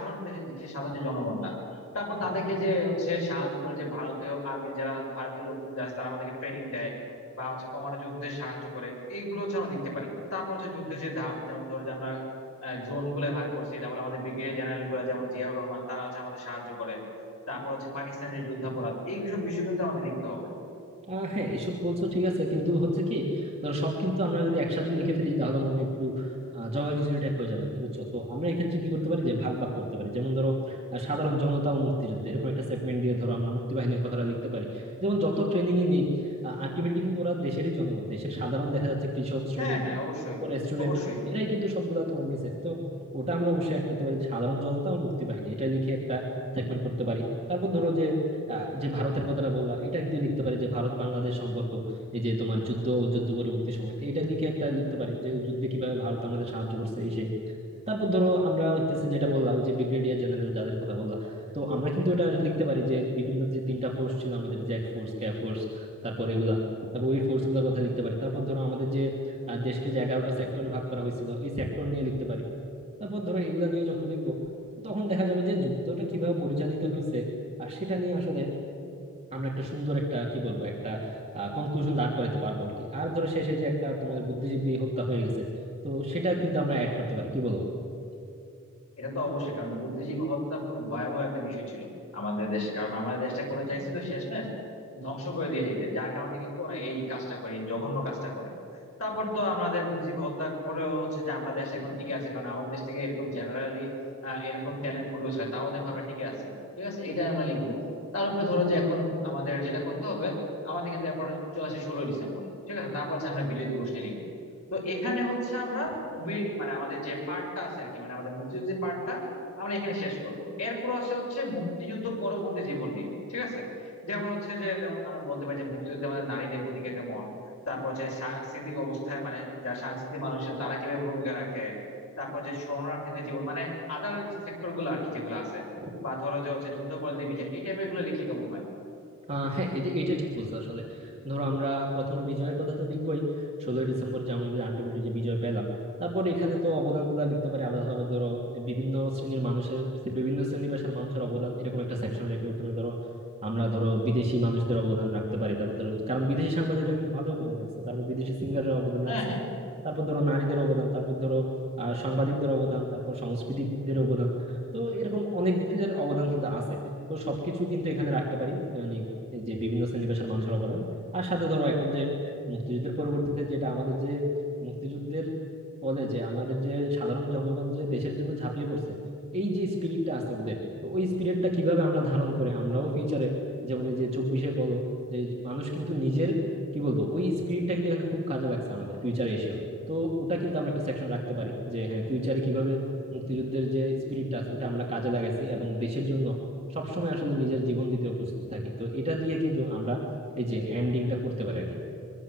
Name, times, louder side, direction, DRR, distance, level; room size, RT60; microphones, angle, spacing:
voice 1, 0.0-1.6 1.9-7.0 7.4-12.2 12.6-17.0 17.5-20.5 39.6-40.4 40.8-41.2 89.0-94.5 94.9-98.5 99.0-103.9 104.2-106.4 106.8-107.8 108.1-110.4 110.6-114.2 114.7-119.2 119.6-127.3 127.7-131.7 132.2-135.6 136.0-138.6 159.0-159.5, left 1 dB, 80° left, -2 dB, 7.1 m, -32 dB
voice 2, 21.1-39.8 40.4-41.0 41.3-42.8 43.1-46.2 46.5-48.2 48.5-51.8 52.1-57.3 57.9-61.3 61.5-66.6 66.9-72.4 73.0-74.4 74.8-77.3 77.6-78.5 79.3-85.4 85.8-87.6 139.3-145.7 146.0-152.9 153.4-159.1 159.8-161.5 161.8-166.6 167.1-169.0 169.3-170.8 171.1-172.1 172.5-174.2 174.6-175.3 175.8-178.8 179.3-180.6 180.8-183.3 183.6-184.8 185.1-186.3 186.7-189.6 189.9-192.8 193.1-196.3 196.7-200.0 200.4-201.8, equal, 30° right, -2 dB, 3.0 m, -29 dB
25.0 x 23.5 x 7.7 m, 2.6 s
head